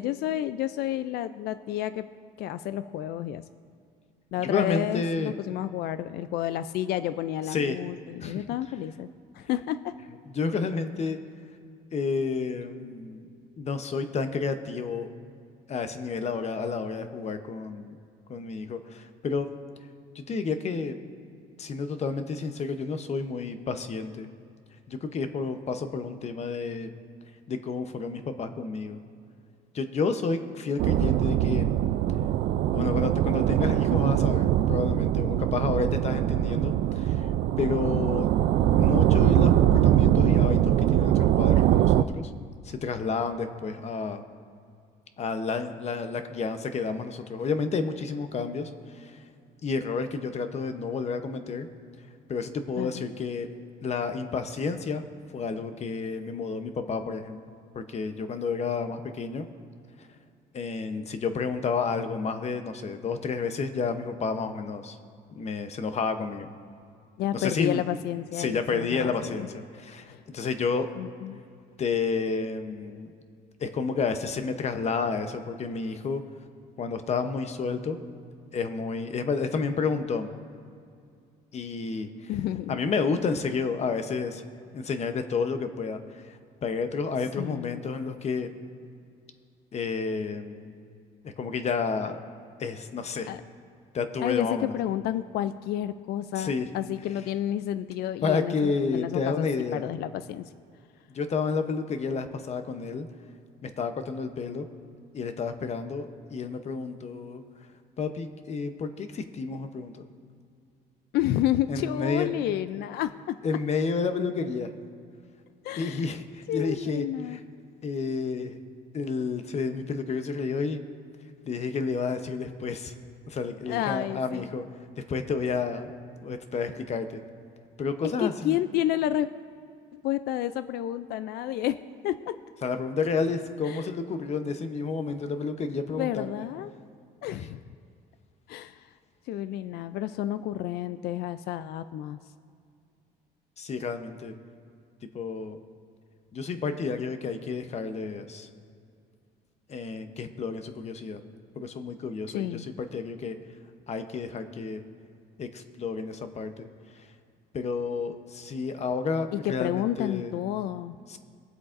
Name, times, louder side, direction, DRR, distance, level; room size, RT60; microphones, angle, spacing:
voice 1, 0.0-2.1 2.4-3.4 4.3-9.1 9.3-9.9 52.8-53.0 67.2-69.5 70.1-70.2 71.0-71.4 82.3-82.8 87.4-87.8 93.3-93.4 94.2-99.5 99.7-100.5 111.1-113.4 115.6-116.1 116.5-117.4 123.7-124.4 128.0-129.3 129.9-132.4 133.6-133.8 135.9-136.7 137.2-137.7 138.5-138.9 139.3-142.2 152.3-152.7 159.3-161.0, left 12 dB, 70° left, 13 dB, 0.4 m, -30 dB
voice 2, 4.4-5.3 7.5-7.8 8.2-8.4 10.3-11.2 11.9-13.3 13.6-15.1 15.7-17.9 18.3-19.5 20.1-21.0 21.6-24.3 24.9-26.9 27.5-29.0 29.7-31.7 32.7-38.3 38.8-42.3 42.6-44.2 45.2-49.2 49.6-51.7 52.3-53.5 53.8-55.0 55.3-57.4 57.7-59.5 60.0-60.1 60.5-65.0 65.3-66.5 67.3-67.8 68.4-70.9 71.8-73.1 73.6-76.2 76.8-78.0 78.5-80.3 81.5-82.3 82.7-84.4 84.7-88.5 89.7-90.7 91.2-92.2 92.6-93.3 93.9-94.7 96.4-96.7 98.2-99.8 101.1-103.1 103.6-104.7 105.1-107.4 108.0-109.9 111.7-112.3 113.4-114.7 115.8-117.4 117.8-118.6 118.9-120.8 121.5-122.9 123.3-124.7 125.0-125.9 126.2-127.2 127.8-128.6 132.6-136.3 143.6-144.3 145.1-145.6 146.3-148.5 149.7-151.2 151.6-153.4 153.9-154.8 155.4-156.7 157.5-160.3 161.1-161.2, left 4 dB, 40° left, 8 dB, 0.8 m, -30 dB
Lava Ambience, 30.8-42.0, right 12 dB, 70° right, 0.4 m, -22 dB
23.0 x 7.9 x 2.6 m, 2.4 s
cardioid pair, 110°, 17 cm